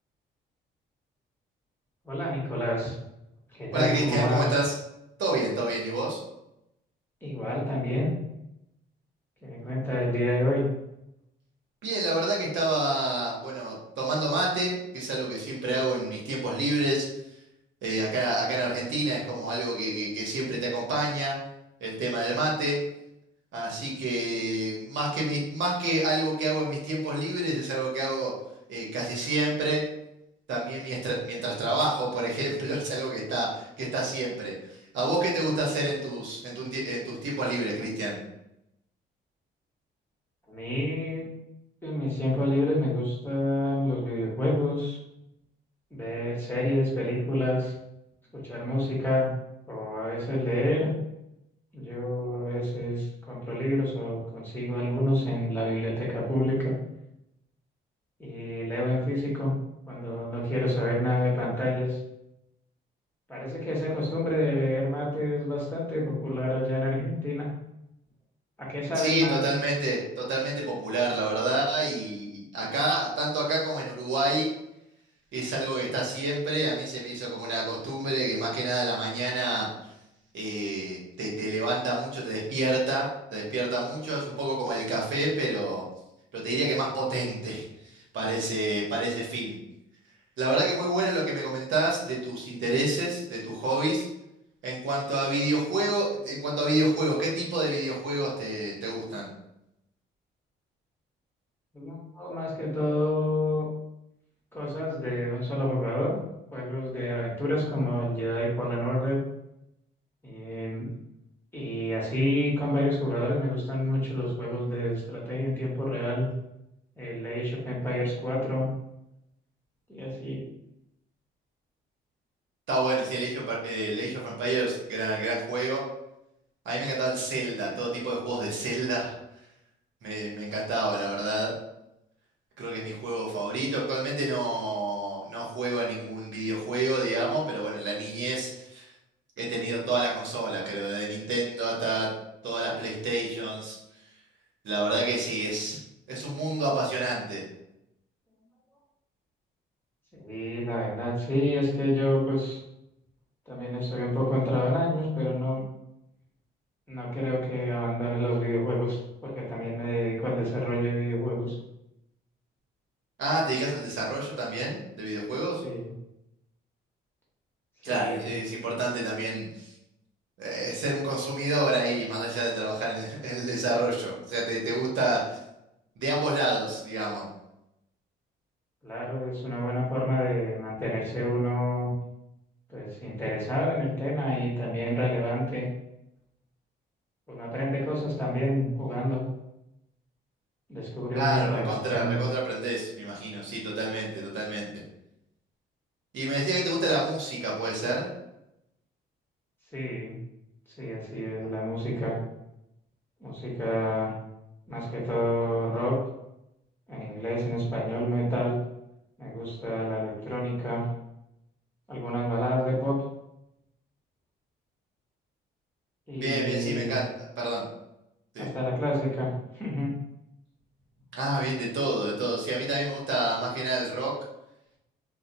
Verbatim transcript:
¿qué Hola tal? ¿Cómo Cristian, ¿cómo vas? estás? Todo bien, todo bien. ¿Y vos? Igual también, que me cuenta el día de hoy. Bien, la verdad que estaba, bueno, tomando mate, que es algo que siempre hago en mis tiempos libres. Eh, acá, acá en Argentina es como algo que, que- que siempre te acompaña, el tema del mate. Así que más que, mi- más que algo que hago en mis tiempos libres, es algo que hago eh, casi siempre. También mientras, mientras trabajo, por ejemplo, es algo que está, que está siempre. ¿A vos qué te gusta hacer en tus, en tu tie- en tus tiempos libres, Cristian? A mí, en mis tiempos libres me gustan los videojuegos, ver series, películas, escuchar música o a veces leer. Yo a veces compro libros o consigo algunos en la biblioteca pública y leo en físico cuando no quiero saber nada de pantallas. Parece que esa costumbre de beber mate es bastante popular allá en Argentina. ¿A qué sabe el Sí, mate? totalmente, totalmente popular, la verdad. Y acá, tanto acá como en Uruguay, es algo que está siempre. A mí se me hizo como una costumbre que más que nada a la mañana eh, te, te levanta mucho, te despierta, te despierta mucho. Es un poco como el café, pero, pero te diría que más potente para ese, para ese fin. La verdad que muy bueno lo que me comentás de tus intereses, de tus hobbies. En cuanto a videojuego, en cuanto a videojuego, ¿qué tipo de videojuegos te, te gustan? Juego más que todo cosas de un solo jugador, juegos de aventuras como el Jedi Fallen Order, em, y así con varios jugadores. Me gustan mucho los juegos de estrategia en tiempo real, el Age of Empires cuatro y así. Está bueno, sí, el Age of, el Age of Empires, gran, gran juego. A mí me encantaba el Zelda, todo tipo de juegos de Zelda. Me, me encantaba, la verdad. Creo que es mi juego favorito. Actualmente no, no juego a ningún videojuego, digamos, pero bueno, en la niñez he tenido todas las consolas, creo, desde Nintendo hasta todas las PlayStations. La verdad que sí, es, es un mundo apasionante. Sí, la verdad, sí, es que yo pues también estoy un poco entrado en años, pero no, no creo que abandone los videojuegos porque también me dedico al desarrollo de videojuegos. Ah, ¿te dedicas al desarrollo también de videojuegos? Sí, Claro, sí, es importante también eh, ser un consumidor ahí, más allá de trabajar en el, en el desarrollo. O sea, te, te gusta de ambos lados, digamos. claro, es una buena forma de mantenerse uno pues interesado en el tema y también relevante. Uno aprende cosas también jugando, descubre Claro, nuevos recontra, temas. recontra aprendés, me imagino. Sí, totalmente, totalmente. Y me decía que te gusta la música, ¿puede ser? Sí, sí, así es la música. Música más que todo rock, en inglés, en español, metal. Me gusta la electrónica, algunas baladas de pop Bien, bien, sí, me y encanta. Perdón. Sí. hasta la clásica. Ah, bien, de todo, de todo. Sí, a mí también me gusta más que nada el rock.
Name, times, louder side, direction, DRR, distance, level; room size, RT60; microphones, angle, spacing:
voice 1, 2.0-2.9 3.5-4.6 7.2-8.1 9.4-10.6 40.5-41.3 41.8-45.0 45.9-47.7 48.3-49.3 49.7-50.9 51.7-56.7 58.2-59.5 59.9-62.0 63.3-67.5 68.6-69.6 101.7-103.7 104.5-106.2 106.5-109.2 110.2-110.9 111.5-116.3 117.0-118.7 119.9-120.4 150.1-152.6 153.5-155.6 156.9-161.5 165.6-165.9 167.9-168.3 178.8-181.9 182.7-185.7 187.3-189.3 190.7-192.2 199.7-200.2 200.8-202.1 203.2-204.1 204.7-205.9 206.9-208.6 209.2-210.9 211.9-213.0 216.1-216.9 218.4-219.9, left 1 dB, 10° left, -5 dB, 0.9 m, -29 dB
voice 2, 3.7-4.7 5.2-6.2 11.8-17.1 17.8-21.4 21.8-22.8 23.5-28.3 28.7-29.8 30.5-38.2 69.0-74.5 75.3-79.7 80.3-85.8 86.3-87.6 87.9-89.6 90.4-94.1 94.6-99.3 122.7-125.8 126.7-129.1 130.0-131.5 132.6-138.9 139.4-142.1 142.4-143.8 144.6-145.8 146.1-147.4 163.2-165.6 167.8-169.7 170.4-175.4 176.0-177.3 191.1-194.7 196.1-198.1 216.1-217.6 218.3-218.5 221.1-224.1, right 2 dB, 70° right, -3 dB, 0.8 m, -29 dB
2.7 x 2.0 x 2.5 m, 0.84 s
cardioid pair, 90°, 20 cm